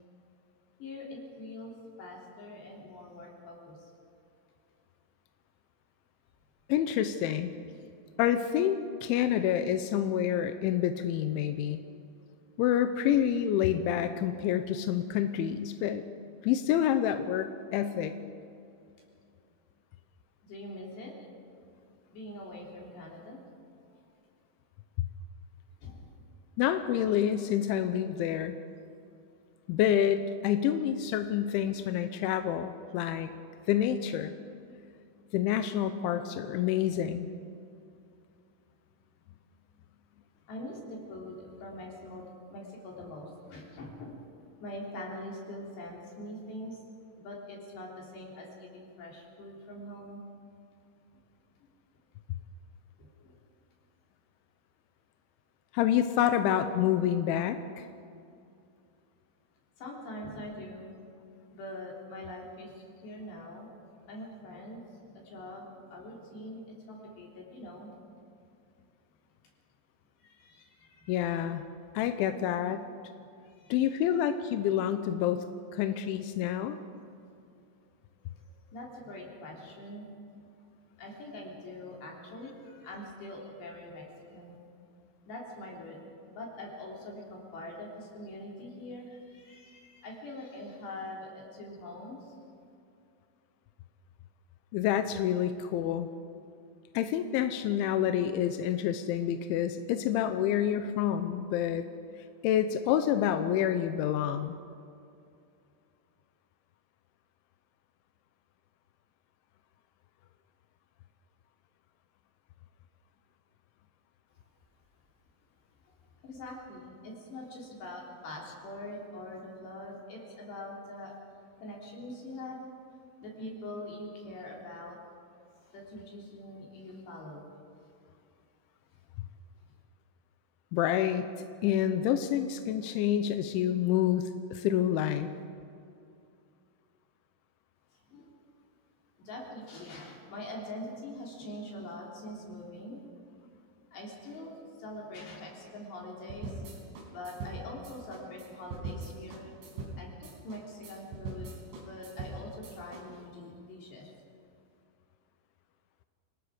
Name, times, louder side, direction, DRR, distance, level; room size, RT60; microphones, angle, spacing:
voice 1, 0.8-3.9 20.4-21.1 22.1-23.4 23.9-24.0 25.8-26.2 40.5-46.8 47.2-50.2 53.0-53.4 59.8-61.0 61.5-63.7 64.1-67.9 70.2-71.5 73.4-73.9 78.4-80.1 81.0-84.6 85.3-86.0 86.3-92.4 116.2-121.2 121.6-122.6 123.2-125.0 125.5-127.5 137.9-138.3 139.2-143.0 143.9-146.6 147.1-149.5 150.0-151.5 151.8-154.1, left 1 dB, 60° left, -2 dB, 5.3 m, -44 dB
voice 2, 6.7-7.5 8.2-11.8 12.6-16.0 16.4-18.1 26.6-28.5 29.7-33.3 33.7-34.3 35.3-37.3 55.7-57.9 71.1-71.6 72.0-72.8 73.7-75.4 75.7-76.8 94.7-96.1 96.9-101.8 102.4-104.6 130.7-131.3 131.6-135.3, left 10 dB, 80° left, 8 dB, 3.0 m, -28 dB
sound 1, 146.3-153.0, right 3 dB, 75° right, 6.2 m, -41 dB
28.5 x 20.0 x 5.0 m, 2.5 s
omnidirectional pair, 5.8 m